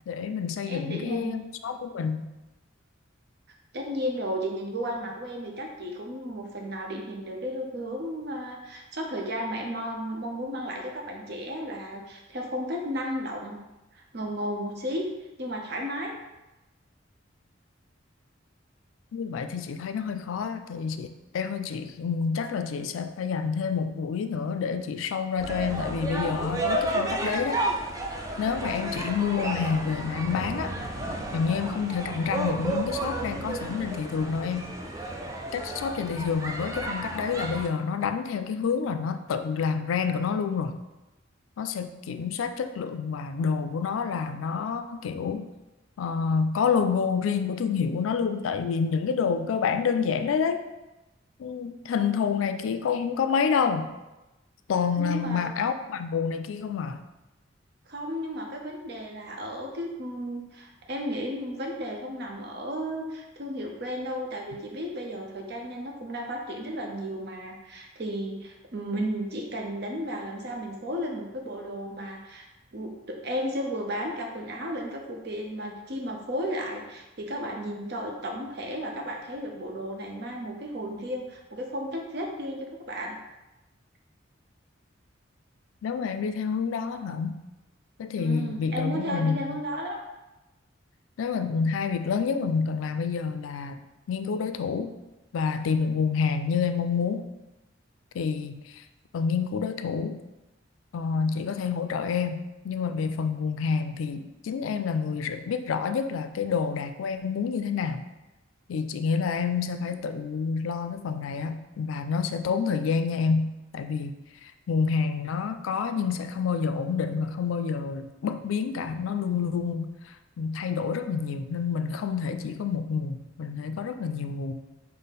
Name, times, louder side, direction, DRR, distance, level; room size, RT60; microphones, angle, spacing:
voice 1, 0.1-2.3 19.1-27.6 28.4-30.9 31.3-34.7 35.5-40.8 41.6-45.5 46.0-50.6 51.4-53.9 54.7-57.0 85.8-87.4 88.0-89.6 91.2-93.8 94.1-94.9 95.3-97.3 98.1-98.8 99.1-100.2 100.9-108.0 108.7-124.5, left 6 dB, 85° left, 9 dB, 0.3 m, -28 dB
voice 2, 0.7-1.3 3.7-13.6 13.9-15.0 15.4-16.1 55.0-55.5 57.9-72.5 72.7-83.2 88.2-90.0, equal, 55° right, 1 dB, 0.7 m, -34 dB
sound 1, 25.4-37.7, right 1 dB, 15° right, 0.3 m, -32 dB
5.4 x 2.1 x 4.0 m, 1.0 s
head